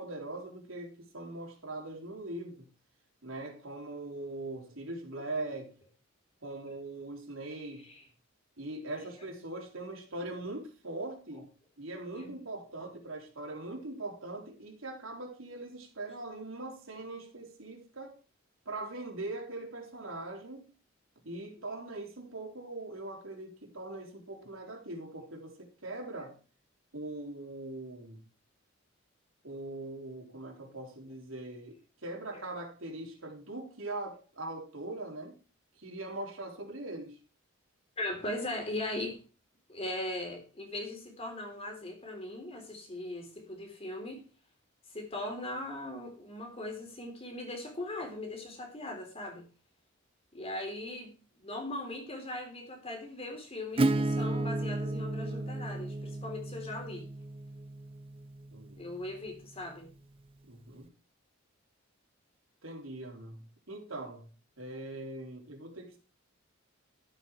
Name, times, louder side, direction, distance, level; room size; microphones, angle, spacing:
voice 1, 0.0-2.7 3.2-5.7 6.4-7.9 8.6-11.5 11.8-18.2 18.7-20.7 21.2-26.4 26.9-28.2 29.4-35.4 35.8-37.2 58.5-58.8 60.5-60.9 62.6-64.3 64.6-66.0, right 2 dB, 70° right, 3.8 m, -41 dB
voice 2, 38.0-39.2 39.7-44.2 44.9-49.5 50.3-51.1 51.4-57.1 58.8-59.9, left 1 dB, 30° left, 3.6 m, -39 dB
Acoustic guitar / Strum, 53.8-59.3, right 2 dB, 25° right, 0.5 m, -33 dB
13.5 x 8.3 x 4.6 m
head